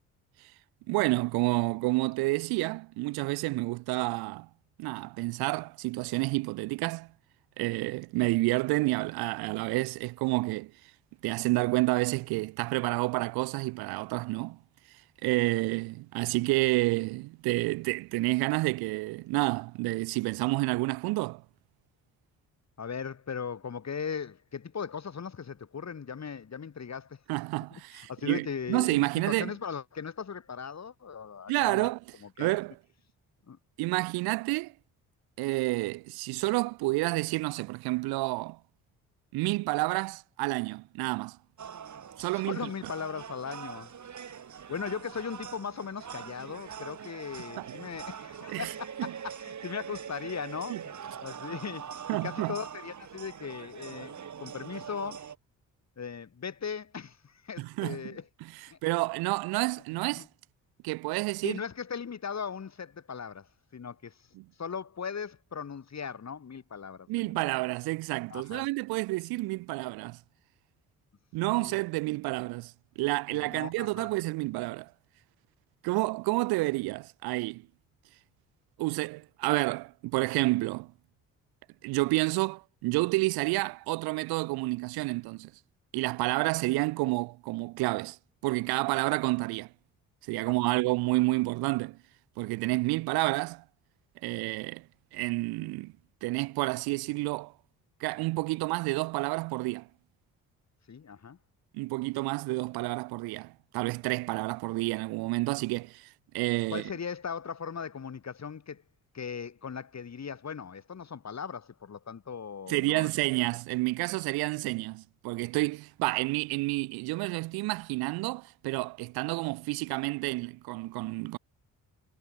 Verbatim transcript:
Bueno, como, como te decía, muchas veces me gusta, nada, pensar situaciones hipotéticas. Eh, me divierten y a, a- a la vez es como que te hacen dar cuenta a veces que estás preparado para cosas y para otras no. Eh, así que te, te- tenés ganas de que, nada, de si pensamos en algunas juntos. A ver, pero como que, ¿qué tipo de cosas son las que se te ocurren? Ya me, ya me intrigaste. Así de Y, no sé, que situaciones imagínate, para las que no estás preparado, o acá, claro, como a que. ver. Imagínate eh, si solo pudieras decir, no sé, por ejemplo, mil palabras al año, nada más. Solo mil Solo mil palabras. palabras al año. Bueno, yo que soy un tipo más o menos callado, creo que sí me, sí me ajustaría, ¿no? Así, y casi todas serían así de que, eh, con permiso, eh, vete, este, Pero no, no es, no es que puedes sí, no decir, es que esté limitado a un set de palabras, sino que s- solo puedes pronunciar, ¿no? Mil palabras al mil día. palabras, exacto. Ajá, Solamente puedes decir mil palabras. No un sí, set de mil palabras. La, la no, cantidad total puede ajá. ser mil palabras. ¿Cómo, cómo te verías ahí? Use, a ver, por ejemplo. Yo pienso, yo utilizaría otro método de comunicación entonces. Y las palabras serían como, como claves, porque cada palabra contaría. Sería como algo muy, muy importante. Porque tenés mil palabras, eh, en- tenés, por así decirlo, ca- un poquito más de dos palabras por día. Sí, ajá. Un poquito más de dos palabras por día. Tal vez tres palabras por día en algún momento. Así que, ¿Y cuál eh, sería esta otra forma de comunicación que, que con la que dirías, bueno, esto no son palabras y por lo tanto Serían no, este, señas, en mi caso serían señas, porque estoy, va, en mi, en mi, yo me lo estoy imaginando, pero estando como físicamente en- con, con-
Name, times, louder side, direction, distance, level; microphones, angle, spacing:
voice 1, 0.9-4.5 4.8-7.1 7.6-10.7 11.2-14.6 15.2-21.4 27.3-29.5 31.5-32.0 32.4-32.8 33.8-34.7 35.4-38.6 39.3-41.4 42.2-42.7 47.6-47.7 48.5-48.7 50.7-50.8 52.1-52.6 57.6-58.0 58.8-60.3 60.8-61.6 64.4-64.5 67.1-70.2 71.3-74.9 75.8-77.6 78.8-80.9 81.8-85.5 85.9-88.2 88.4-89.7 90.3-92.0 92.4-93.6 94.2-94.8 95.1-95.9 96.2-97.5 98.0-99.9 101.7-106.8 112.7-121.4, right 22 dB, 85° right, 0.7 m, -29 dB
voice 2, 22.8-27.2 27.7-31.9 32.2-32.5 33.5-33.6 42.3-43.9 44.7-55.3 56.0-58.3 58.7-58.8 60.1-60.3 61.4-64.3 64.6-67.5 68.3-68.7 71.5-71.8 73.3-74.1 90.5-90.8 100.9-101.4 106.7-108.8 109.1-113.1 113.4-113.5, left 6 dB, 45° left, 4.4 m, -38 dB
sound 1, 41.6-55.3, right 8 dB, 50° right, 3.1 m, -43 dB
supercardioid pair, 60°, 36 cm